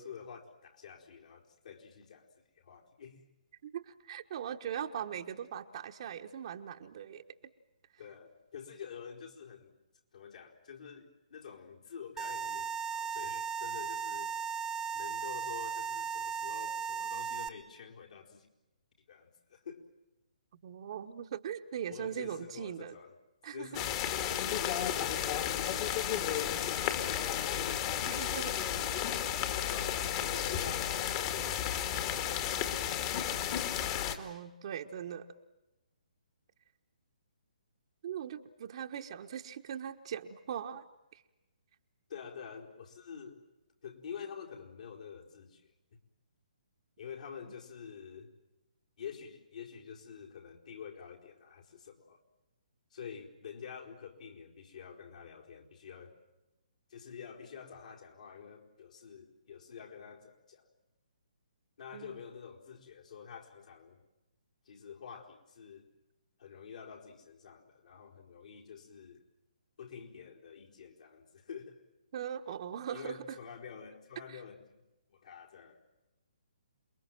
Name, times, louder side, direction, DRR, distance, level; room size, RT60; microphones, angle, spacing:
voice 1, 0.0-2.3 2.5-3.2 8.0-9.7 10.1-14.3 14.9-18.5 19.1-19.8 21.9-23.1 23.5-26.0 26.4-28.0 29.5-33.2 42.1-43.4 43.8-45.6 47.0-48.3 49.0-52.2 52.9-56.2 56.9-60.7 61.8-64.0 64.6-65.9 66.4-69.2 69.8-71.7 72.9-74.8 75.1-75.8, left 7 dB, 60° left, 0 dB, 4.6 m, -48 dB
voice 2, 3.6-7.2 20.6-22.9 23.4-23.8 28.1-28.5 34.2-35.3 38.0-40.8 41.1-41.2 61.9-62.2 72.1-73.4, right 9 dB, 45° right, 5 dB, 1.4 m, -40 dB
sound 1, 12.2-17.5, right 6 dB, 10° right, 1.3 m, -36 dB
sound 2, 23.7-34.1, left 10 dB, 35° left, 2.1 m, -33 dB
28.5 x 22.0 x 7.7 m, 0.99 s
figure-of-eight pair, 135°, 4 cm